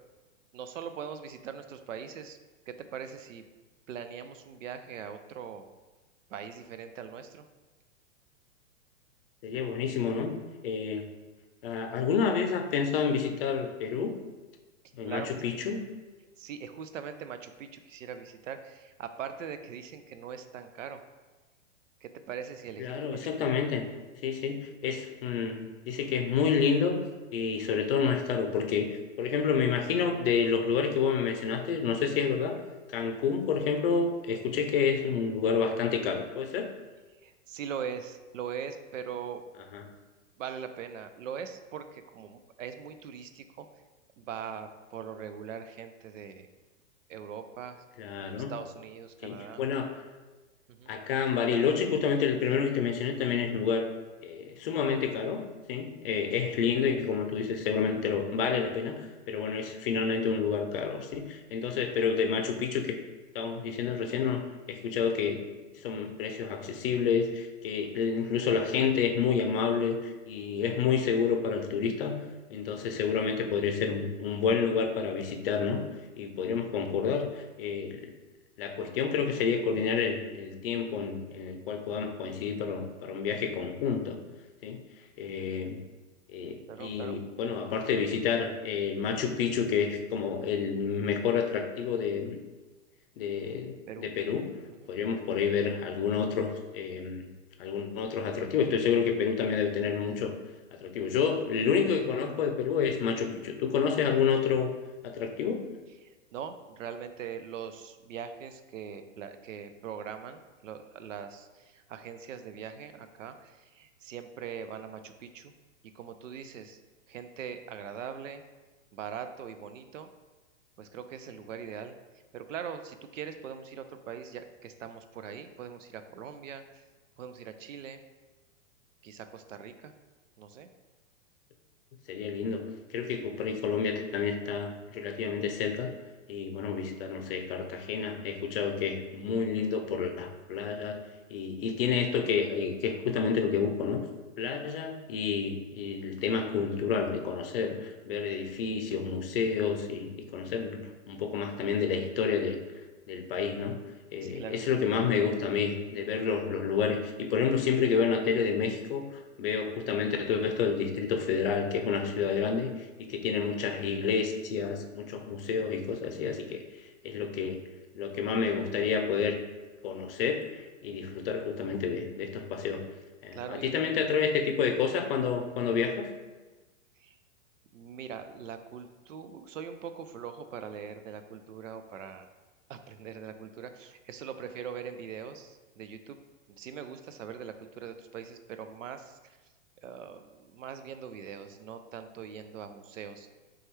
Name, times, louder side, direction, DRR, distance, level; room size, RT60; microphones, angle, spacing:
voice 1, 0.5-2.4 2.7-3.5 3.9-5.7 6.3-7.4 15.0-15.4 16.4-21.0 22.0-23.3 37.2-39.4 40.4-43.7 44.2-46.5 47.1-47.8 48.4-49.6 50.7-50.9 86.6-87.1 93.9-94.1 94.8-94.9 106.0-115.5 115.9-116.8 117.1-118.4 118.9-120.1 120.8-121.9 122.3-126.8 127.2-128.0 129.0-129.9 130.4-130.7 154.2-154.6 173.3-173.9 177.0-177.2 177.7-182.3 182.7-186.2 186.6-189.4 189.8-193.3, right 7 dB, 80° right, 9 dB, 0.5 m, -41 dB
voice 2, 9.4-10.3 10.6-11.1 11.6-14.2 15.0-15.8 22.8-23.8 24.2-27.0 27.3-28.9 29.2-32.6 32.9-36.7 39.7-39.8 48.0-48.5 49.2-49.9 50.9-53.9 54.2-55.4 55.7-63.0 63.3-65.4 65.7-72.2 72.5-75.9 76.2-78.1 78.6-84.2 84.6-84.8 85.2-85.8 86.3-92.4 93.2-94.5 94.9-97.3 97.6-100.3 100.7-104.7 105.0-105.7 132.1-132.6 132.9-135.9 136.3-141.0 141.3-144.1 144.4-152.6 153.1-153.8 154.1-167.6 167.9-169.4 169.8-172.8 173.2-176.1, left 6 dB, 50° left, 5 dB, 0.6 m, -29 dB
6.0 x 2.4 x 3.1 m, 1.2 s
hypercardioid pair, 135°, 38 cm